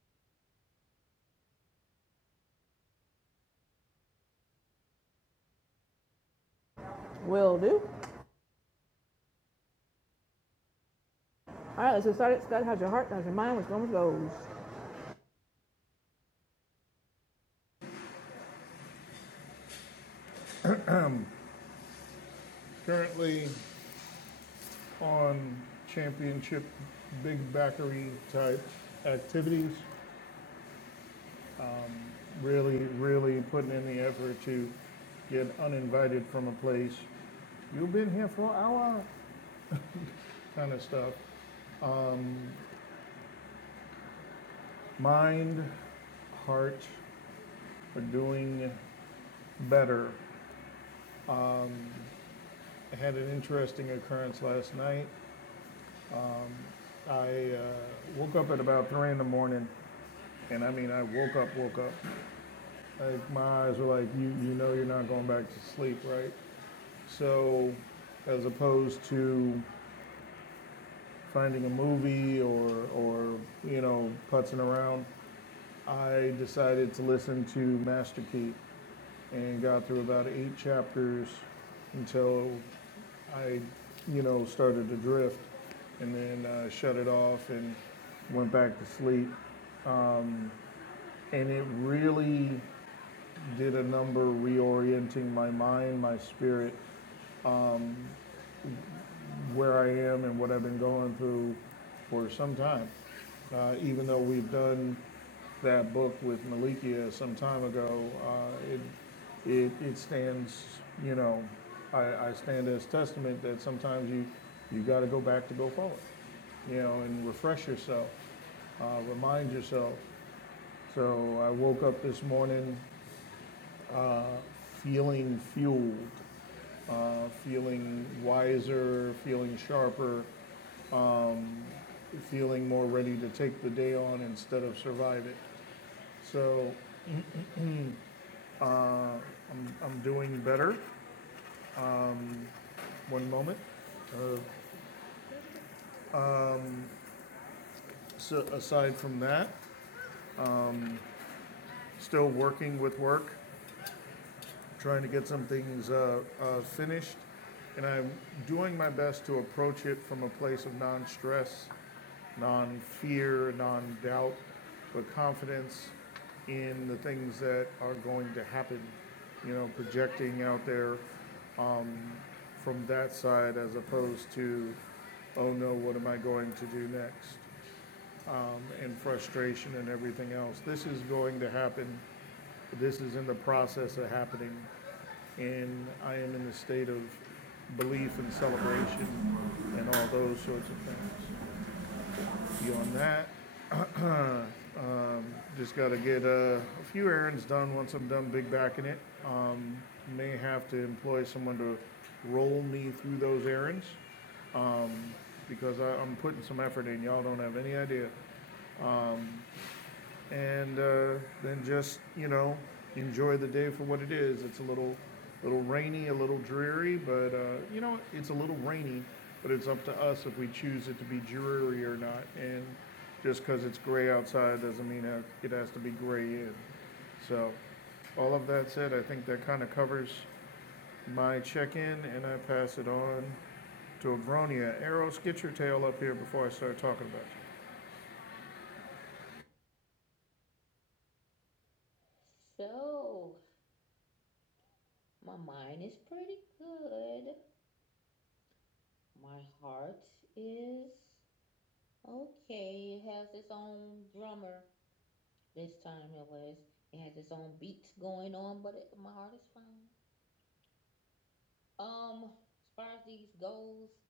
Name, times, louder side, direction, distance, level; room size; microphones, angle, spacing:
voice 1, 6.8-8.2 11.5-15.1, right 1 dB, 5° right, 0.3 m, -31 dB
voice 2, 17.8-239.4, left 3 dB, 55° left, 0.6 m, -34 dB
sound 1, 187.9-193.1, right 4 dB, 75° right, 0.8 m, -37 dB
voice 3, 242.4-243.5 245.2-247.4 249.2-251.2 252.0-254.6 255.5-256.6 256.9-259.9 261.8-262.4 262.8-263.9, left 1 dB, 30° left, 0.8 m, -47 dB
8.1 x 7.5 x 5.0 m
head